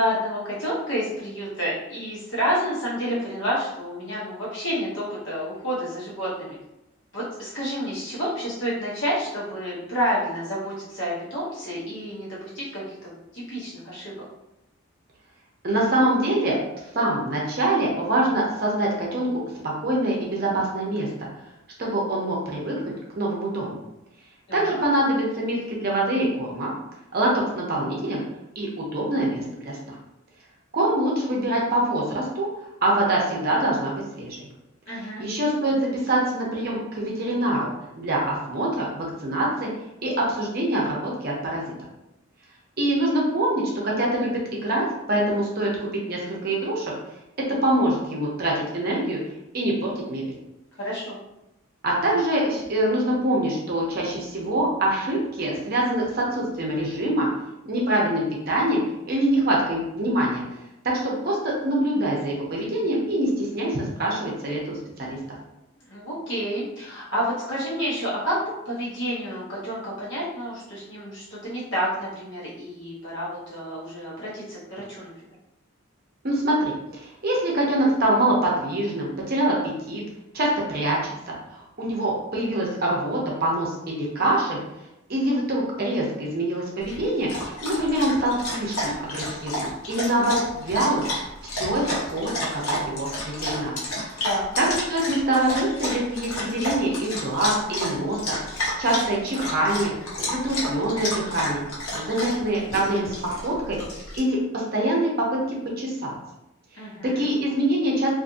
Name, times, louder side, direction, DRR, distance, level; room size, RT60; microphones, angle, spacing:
voice 1, 0.0-6.6 7.1-14.1 24.5-24.7 34.9-35.2 50.8-51.2 65.9-68.4 68.6-75.1 94.2-94.5 106.7-107.2, equal, 60° left, -7 dB, 1.0 m, -29 dB
voice 2, 15.6-16.6 16.9-19.3 19.6-21.3 21.8-23.8 24.5-26.7 27.1-28.2 28.6-30.0 30.7-32.5 32.8-34.5 35.2-39.7 40.0-41.7 42.8-46.9 47.6-49.2 49.5-50.2 51.8-57.3 57.6-60.4 60.8-65.2 76.2-80.0 80.3-81.1 81.5-84.6 85.1-91.0 91.4-91.8 92.1-93.1 93.4-93.7 94.6-98.2 98.8-99.9 100.2-101.6 101.9-103.8 104.2-105.1 105.5-106.1 107.0-108.1, right 1 dB, 45° right, -3 dB, 0.6 m, -24 dB
Dog, 86.8-104.2, left 1 dB, 90° left, 0.8 m, -31 dB
2.5 x 2.5 x 2.5 m, 0.89 s
head